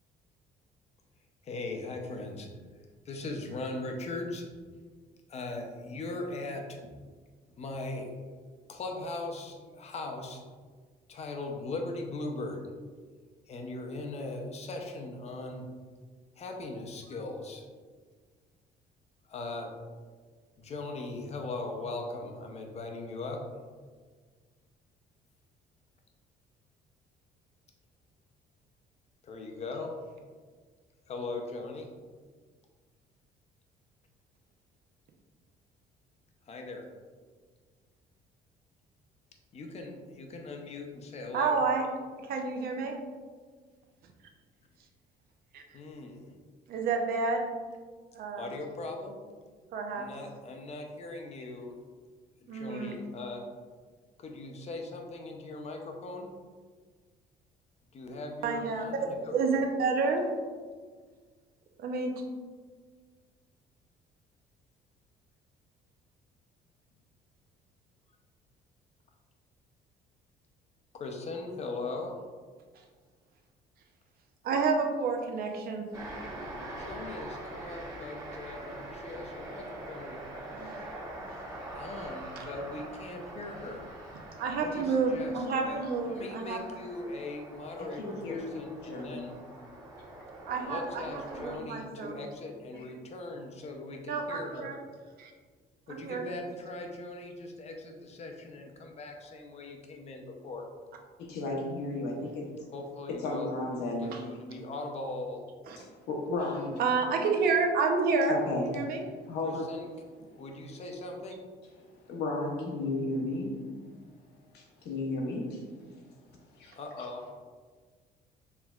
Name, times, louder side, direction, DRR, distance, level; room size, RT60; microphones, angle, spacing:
voice 1, 1.4-2.5 3.0-4.5 5.3-6.8 7.6-8.4 8.7-10.4 11.1-12.7 13.5-15.7 16.4-17.7 19.2-19.8 20.6-23.4 29.2-30.0 31.0-31.9 36.5-36.8 39.5-41.6 45.7-46.3 48.3-49.2 49.9-51.8 52.4-53.4 54.2-56.3 57.9-59.3 70.9-72.2 76.6-80.2 81.7-83.8 84.6-89.3 90.6-94.7 95.9-100.7 102.7-103.6 104.0-105.4 109.4-109.9 110.2-111.4 116.8-117.3, left 2 dB, 40° left, 3 dB, 0.6 m, -39 dB
voice 2, 41.3-41.9 42.2-42.9 45.5-45.6 46.7-47.5 48.1-48.5 49.7-50.1 52.5-52.9 58.4-58.8 59.3-60.3 61.8-62.1 74.4-75.8 80.5-80.9 84.4-86.6 90.5-91.1 91.4-92.2 94.1-94.8 95.2-95.3 95.9-96.2 104.1-104.2 105.7-105.8 106.8-109.0, right 4 dB, 65° right, 3 dB, 0.6 m, -29 dB
sound 1, 75.9-91.6, right 1 dB, 20° right, 1.0 m, -44 dB
voice 3, 87.8-89.3 92.8-92.9 101.2-102.6 103.1-104.1 105.8-106.8 108.3-108.7 109.3-109.7 112.0-113.6 114.5-115.6 116.5-117.1, left 2 dB, 80° left, 0 dB, 0.9 m, -34 dB
4.4 x 3.3 x 2.4 m, 1.5 s
cardioid pair, 110°, 17 cm